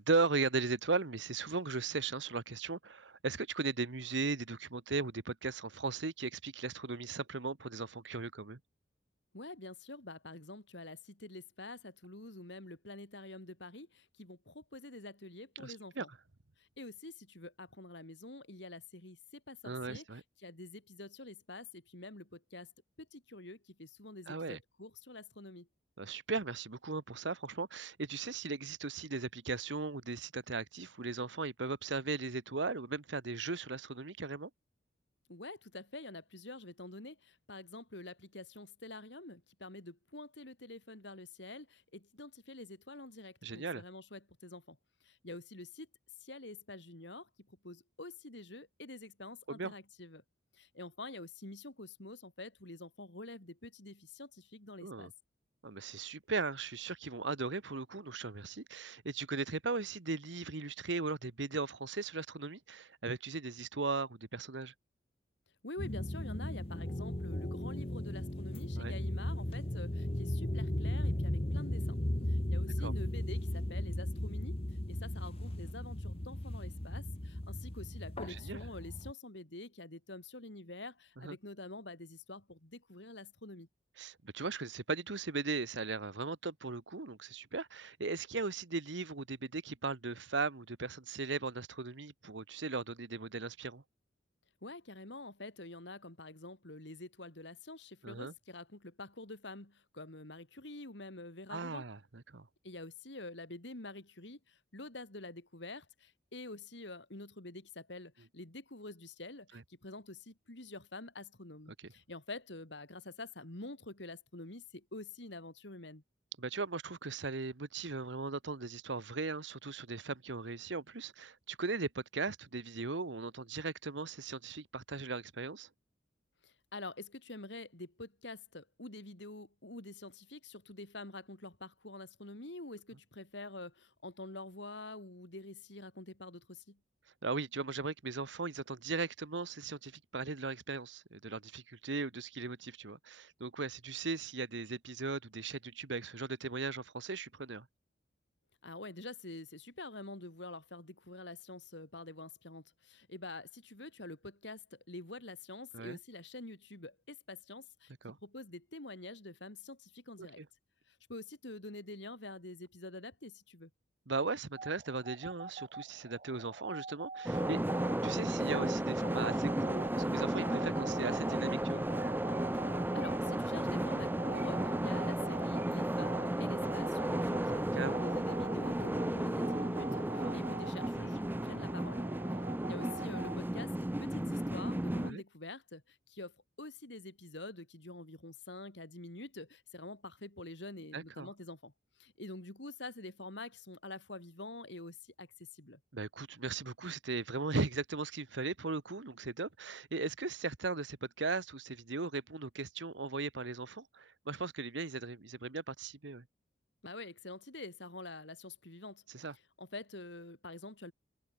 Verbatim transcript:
J'adore regarder les étoiles, mais c'est souvent que je sèche hein, sur leurs questions. Est-ce que tu connais des musées, des documentaires ou des podcasts en français qui expliquent l'astronomie simplement pour des enfants curieux comme eux? Ouais, bien sûr. Bah, par exemple, tu as la Cité de l'Espace à Toulouse ou même le Planétarium de Paris qui vont proposer des ateliers pour Ah, les super. enfants. Et aussi, si tu veux apprendre à la maison, il y a la série C'est pas Ah ouais, sorcier c'est vrai. qui a des épisodes sur l'espace et puis même le podcast Petit Curieux qui fait souvent des Ah ouais. épisodes courts sur l'astronomie. Bah, super, merci beaucoup hein, pour ça, franchement. Et tu sais s'il existe aussi des applications ou des sites interactifs où les enfants ils peuvent observer les étoiles ou même faire des jeux sur l'astronomie carrément? Ouais, tout à fait, il y en a plusieurs, je vais t'en donner. Par exemple, l'application Stellarium qui permet de pointer le téléphone vers le ciel et d'identifier les étoiles en direct. Donc c'est Génial. vraiment chouette pour tes enfants. Il y a aussi le site Ciel et Espace Junior qui propose aussi des jeux et des expériences Trop bien. interactives. Et enfin, il y a aussi Mission Cosmos en fait où les enfants relèvent des petits défis scientifiques dans Ah. l'espace. Ah bah, c'est super, hein, je suis sûr qu'ils vont adorer pour le coup, donc je te remercie. Et tu connaîtrais pas aussi des livres illustrés ou alors des B D en français sur l'astronomie? Avec, tu sais, des histoires ou des personnages? Oui, oui, bien sûr, il y en a. Il y a par exemple le grand livre de l'astronomie chez Ouais, Gallimard, en fait, euh, qui est super clair et puis avec plein de dessins. Il y a aussi d'accord. une B D qui s'appelle Les Astromini, et ça, ça raconte les aventures d'enfants dans l'espace, ainsi qu'aussi la Ah, génial. collection euh, Les Sciences en B D, qui a des tomes sur l'univers, Mmh. avec notamment bah, des histoires pour découvrir l'astronomie. Bah, tu vois, je connaissais pas du tout ces B D et ça a l'air, heu, vraiment top pour le coup, donc c'est super. Et est-ce qu'il y a aussi des livres ou des B D qui parlent de femmes ou de personnes célèbres en astronomie pour, heu, tu sais, leur donner des modèles inspirants? Ouais, carrément. En fait, il y en a comme par exemple Les Étoiles de la Science chez Mmh. Fleuros, qui raconte le parcours de femmes, comme euh, Marie Curie ou même euh, Vera Rubin. Ah, d'accord. Et il y a aussi, heu, la B D Marie Curie, l'audace de la découverte et aussi, heu, une autre B D qui s'appelle Mmh. Les découvreuses du ciel, Ouais, qui présente aussi plusieurs femmes astronomes. OK. Et en fait, heu, bah, grâce à ça, ça montre que l'astronomie, c'est aussi une aventure humaine. Bah, tu vois, moi je trouve que ça les motive, hein, vraiment d'entendre des histoires vraies, hein, surtout sur des femmes qui ont réussi en plus. Tu connais des podcasts ou des vidéos où on entend directement ces scientifiques partager leur expérience? Alors, est-ce que tu aimerais des podcasts ou des vidéos ou des scientifiques, surtout des femmes racontent leur parcours en astronomie? Ou est-ce que tu préfères, heu, entendre leur voix ou des récits racontés par d'autres aussi? Alors oui, tu vois, moi j'aimerais que mes enfants, ils entendent directement ces scientifiques parler de leur expérience, et de leurs difficultés ou de ce qui les motive, tu vois. Donc ouais, si tu sais s'il y a des épisodes ou des chaînes YouTube avec ce genre de témoignages en français, je suis preneur. Ah ouais, déjà, c'est c'est super vraiment de vouloir leur faire découvrir la science, heu, par des voix inspirantes. Et bah, si tu veux, tu as le podcast Les Voix de la science et Ouais, aussi la chaîne YouTube Espace Science qui d'accord. propose des témoignages de femmes scientifiques en OK. direct. Je peux aussi te donner des liens vers des épisodes adaptés si tu veux. Bah ouais, ça m'intéresse d'avoir des liens, hein, surtout si c'est adapté aux enfants justement. Et tu sais s'il y a aussi des formats assez courts? Parce que mes enfants, ils préfèrent quand c'est assez dynamique, tu vois? Alors, si tu cherches des formats courts, il y a la série Les femmes et l'espace sur YouTube qui va te Carrément. proposer des vidéos de moins de dix minutes et où des chercheuses prennent la parole. Il y a aussi euh, le podcast Petites histoires de grandes Ouais. découvertes qui offre aussi des épisodes qui durent environ cinq à dix minutes. C'est vraiment parfait pour les jeunes et D'accord. notamment tes enfants. Et donc, du coup, ça, c'est des formats qui sont à la fois vivants et aussi accessibles. Bah, écoute, merci beaucoup, c'était vraiment exactement ce qu'il me fallait pour le coup, donc c'est top. Et est-ce que certains de ces podcasts ou ces vidéos répondent aux questions envoyées par les enfants? Moi, je pense que les miens, ils aideraient ils aimeraient bien participer, ouais. Bah ouais, excellente idée, ça rend la, la science plus vivante. C'est ça? En fait, euh, par exemple, tu as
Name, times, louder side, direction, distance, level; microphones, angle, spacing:
voice 1, 0.0-8.6 15.6-16.0 19.6-20.2 24.3-24.6 26.0-34.5 43.4-43.8 49.5-49.7 54.8-55.1 55.6-64.7 68.8-68.9 72.8-72.9 78.2-78.6 81.2-81.4 84.0-93.8 98.0-98.3 101.5-102.5 116.4-125.7 137.2-147.7 155.7-156.0 158.0-158.2 160.4-160.5 164.1-167.6 168.0-171.9 177.7-178.0 180.2-180.4 184.9-185.2 190.9-191.3 195.9-206.2 209.1-209.3, right 3 dB, 85° right, 1.2 m, -37 dB
voice 2, 9.3-16.1 16.6-20.0 20.4-22.7 23.0-25.7 35.3-44.8 45.0-45.9 46.2-47.3 47.6-50.2 50.5-55.1 65.6-72.0 72.3-83.7 94.6-101.8 102.6-116.0 126.4-136.8 148.6-160.4 160.9-163.7 172.9-182.0 182.7-183.7 184.0-191.7 192.0-195.8 206.8-209.0 209.6-210.9, left 2 dB, 75° left, 3.6 m, -47 dB
sound 1, 65.8-79.1, left 1 dB, 35° left, 1.6 m, -36 dB
sound 2, 164.6-183.4, right 4 dB, 45° right, 1.5 m, -46 dB
sound 3, 167.3-185.1, right 1 dB, 10° right, 0.8 m, -34 dB
head